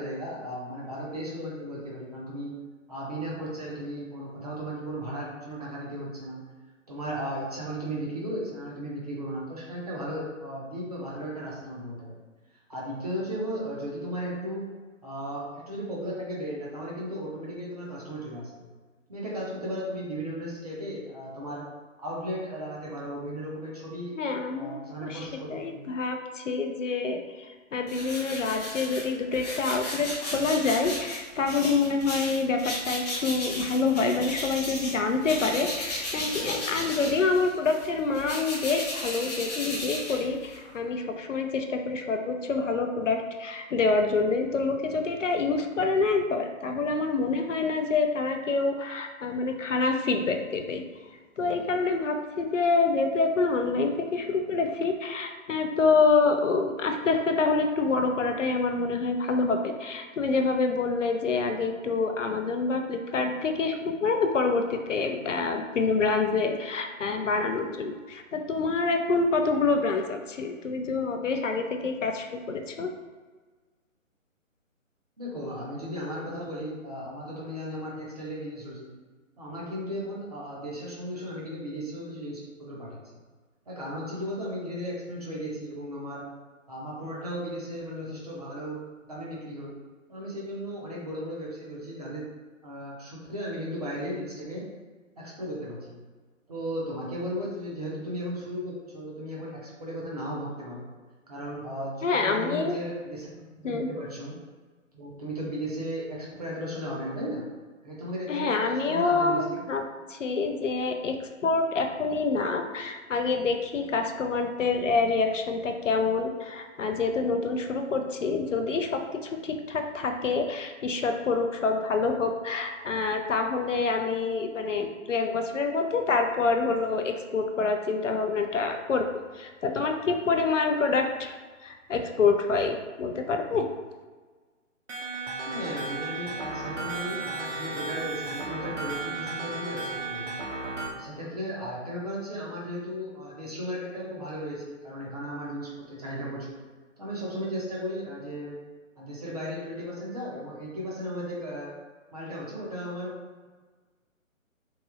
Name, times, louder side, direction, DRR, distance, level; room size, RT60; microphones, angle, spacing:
voice 1, 0.0-2.5 2.9-6.4 6.9-12.2 12.7-14.6 15.0-18.7 19.1-21.6 22.0-24.2 24.5-25.9 75.2-78.9 79.4-83.0 83.7-86.2 86.7-88.8 89.1-89.7 90.1-92.2 92.6-94.6 95.2-96.0 96.5-100.9 101.3-104.4 104.9-107.4 107.8-109.6 135.5-140.4 140.9-146.6 147.0-148.6 149.0-151.7 152.1-153.1, equal, 30° right, -5 dB, 0.6 m, -35 dB
voice 2, 24.2-50.8 51.4-72.9 102.0-102.8 103.6-103.9 108.3-131.4 131.6-133.7, left 4 dB, 70° left, 5 dB, 0.5 m, -27 dB
sound 1, 27.9-35.0 35.2-40.7, left 1 dB, 30° left, 0.9 m, -35 dB
sound 2, 134.9-140.9, right 3 dB, 65° right, 0.8 m, -34 dB
3.0 x 2.8 x 2.4 m, 1.4 s
figure-of-eight pair, 140°, 40 cm